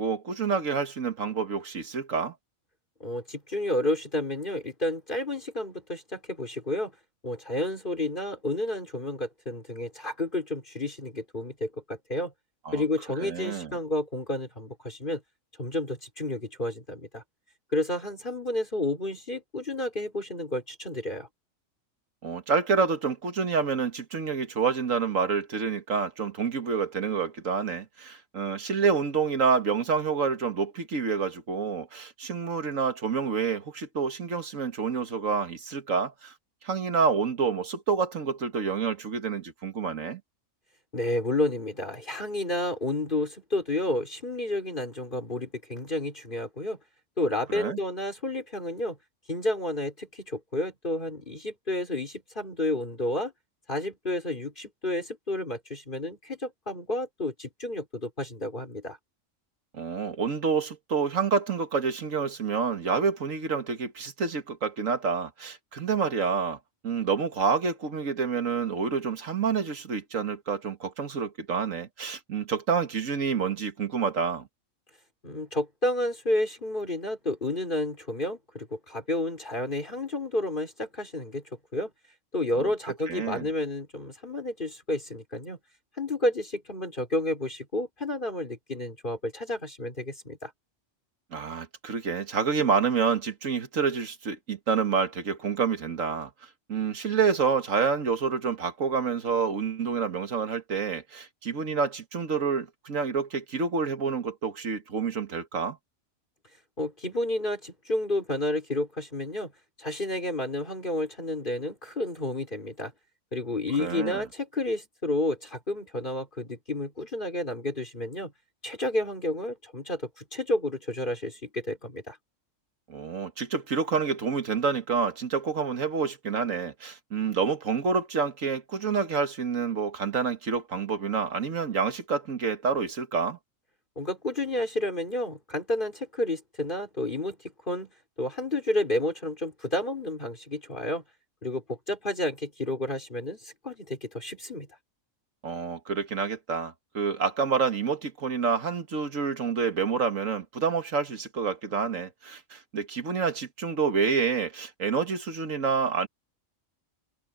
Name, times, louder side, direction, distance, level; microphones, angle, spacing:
voice 1, 0.0-2.3 12.7-12.8 13.2-13.7 22.2-36.3 36.6-40.2 47.5-47.8 59.7-66.6 66.8-74.5 83.1-83.5 91.3-96.3 96.7-105.8 113.8-114.2 122.9-133.4 145.4-156.1, right 5 dB, 75° right, 2.0 m, -28 dB
voice 2, 3.0-6.9 7.2-12.3 12.7-15.2 15.6-17.2 17.7-21.3 40.9-46.8 47.2-49.0 49.3-53.3 53.7-59.0 75.2-81.4 81.7-81.9 82.3-85.6 86.0-90.5 106.8-109.5 109.8-112.9 113.3-118.3 118.6-122.2 134.0-137.9 138.2-141.0 141.4-144.7, left 1 dB, 40° left, 4.4 m, -31 dB
omnidirectional pair, 1.4 m